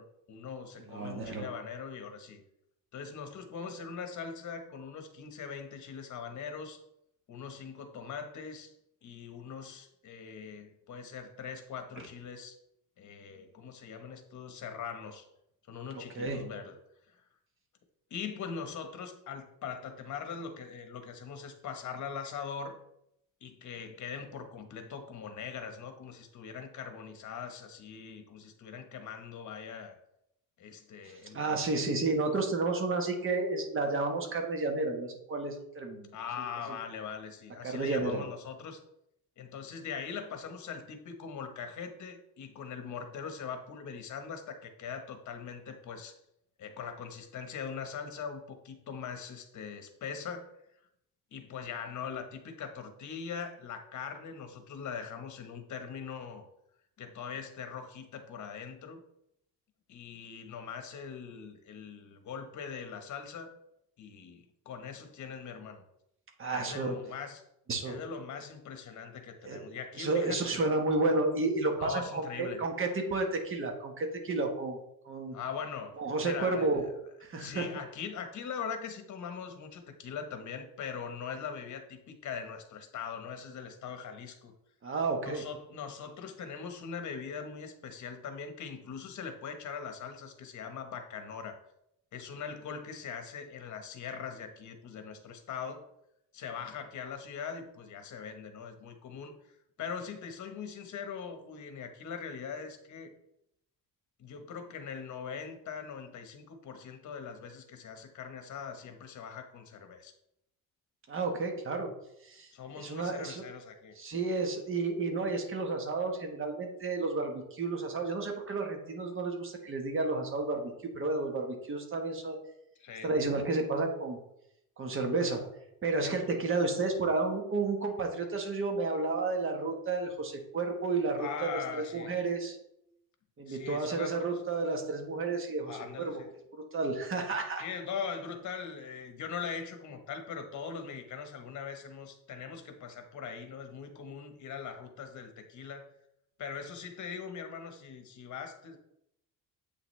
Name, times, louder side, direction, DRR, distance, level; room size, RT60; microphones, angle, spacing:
voice 1, 0.0-2.4 2.9-6.8 7.3-8.7 9.0-12.6 13.0-15.3 15.7-16.8 17.1-17.2 18.1-22.8 23.4-30.0 30.6-31.7 36.1-38.8 39.4-46.2 46.6-50.5 51.3-56.4 57.0-59.0 59.9-63.5 64.0-65.8 66.5-67.4 67.8-70.6 71.8-72.6 75.3-76.8 77.4-84.5 85.2-91.6 92.1-95.9 96.3-99.3 99.8-103.2 104.2-110.1 112.5-114.0 122.8-123.1 131.2-132.1 133.5-134.4 135.7-136.3 137.6-145.9 146.4-148.8, left 6 dB, 60° left, 7 dB, 1.1 m, -41 dB
voice 2, 0.9-1.5 15.9-16.4 31.0-36.1 37.6-38.2 66.4-66.9 67.7-68.0 69.4-69.6 69.9-74.8 75.1-75.4 76.0-76.8 77.2-77.7 84.8-85.5 111.1-111.9 112.2-113.4 114.0-122.4 123.0-124.2 124.8-125.4 125.8-132.6 133.4-136.2 136.7-137.6, right 3 dB, 40° right, 3 dB, 1.2 m, -31 dB
8.0 x 5.8 x 3.2 m, 0.79 s
cardioid pair, 160°, 34 cm